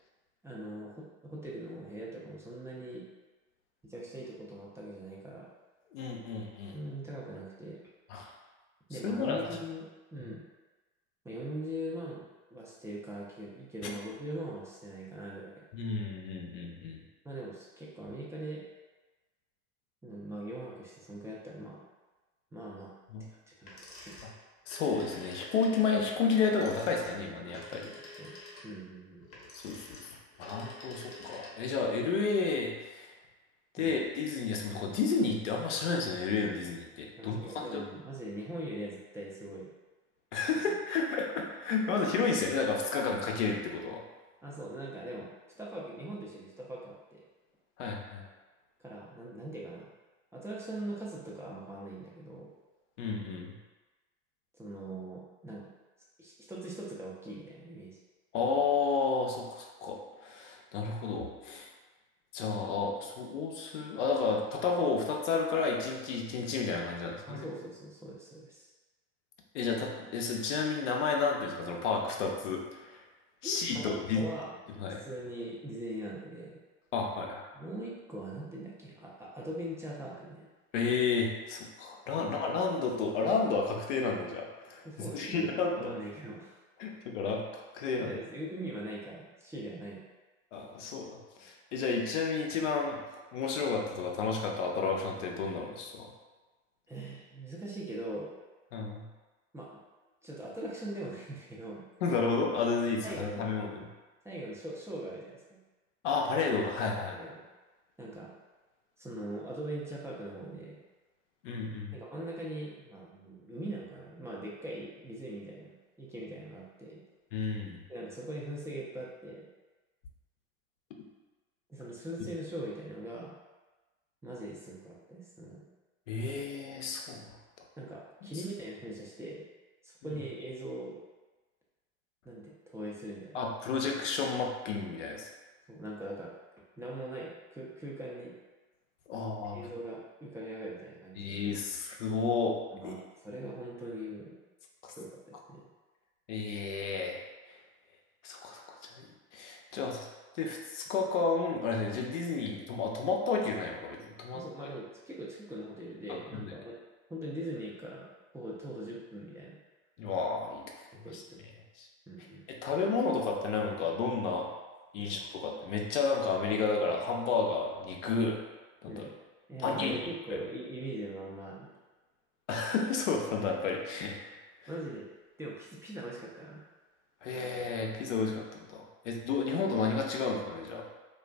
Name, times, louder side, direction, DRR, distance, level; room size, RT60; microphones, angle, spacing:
voice 1, 0.4-3.1 3.8-5.5 6.7-7.8 8.9-10.4 11.2-15.6 17.2-18.6 20.0-21.8 22.5-22.9 23.5-24.2 27.7-28.4 28.6-29.2 33.8-34.0 37.2-39.7 40.6-40.7 44.4-45.3 45.6-47.2 48.8-49.9 50.3-52.5 54.6-55.7 56.2-58.0 67.3-68.7 73.4-74.6 75.0-76.6 77.6-80.5 82.2-82.3 84.8-86.5 88.0-90.0 96.9-98.4 99.5-99.8 100.2-101.8 103.0-103.5 104.2-105.6 106.5-106.6 107.1-107.4 108.0-108.3 109.0-110.8 111.9-117.0 117.9-119.5 121.7-123.4 124.2-125.6 127.8-129.5 129.8-131.0 132.3-133.4 135.7-136.3 136.8-138.3 139.5-141.4 142.7-144.4 144.9-145.7 154.3-156.7 157.1-159.6 161.0-161.4 162.1-162.4 165.0-165.2 168.9-169.1 169.5-171.7 174.7-175.1 175.4-176.6, right 1 dB, 10° right, -5 dB, 0.4 m, -41 dB
voice 2, 5.9-6.8 8.1-8.3 9.0-9.4 10.2-10.3 13.8-13.9 15.7-17.0 23.1-23.3 24.7-27.9 29.5-33.1 33.7-37.4 37.7-37.8 40.3-44.0 47.8-48.2 53.0-53.6 58.3-60.0 60.2-61.7 62.3-67.5 69.5-73.0 73.4-74.2 74.8-75.0 76.9-77.5 80.7-85.9 86.8-88.1 90.5-93.0 93.3-96.1 98.7-99.1 102.0-103.9 106.0-107.3 111.4-112.0 117.3-117.8 126.1-127.4 130.1-130.2 133.3-135.3 139.1-139.6 141.2-142.6 142.8-142.9 144.8-144.9 146.3-147.2 148.2-148.6 148.9-149.1 149.3-150.1 150.3-154.7 156.1-156.5 160.0-160.6 160.9-161.2 161.8-161.9 162.5-164.5 164.9-168.4 168.8-169.0 169.6-170.4 172.5-174.3 177.2-180.8, left 4 dB, 85° left, 1 dB, 0.5 m, -32 dB
sound 1, 23.6-31.8, left 2 dB, 40° left, 0.7 m, -50 dB
2.4 x 2.3 x 2.3 m, 1.2 s
hypercardioid pair, 85°, 35 cm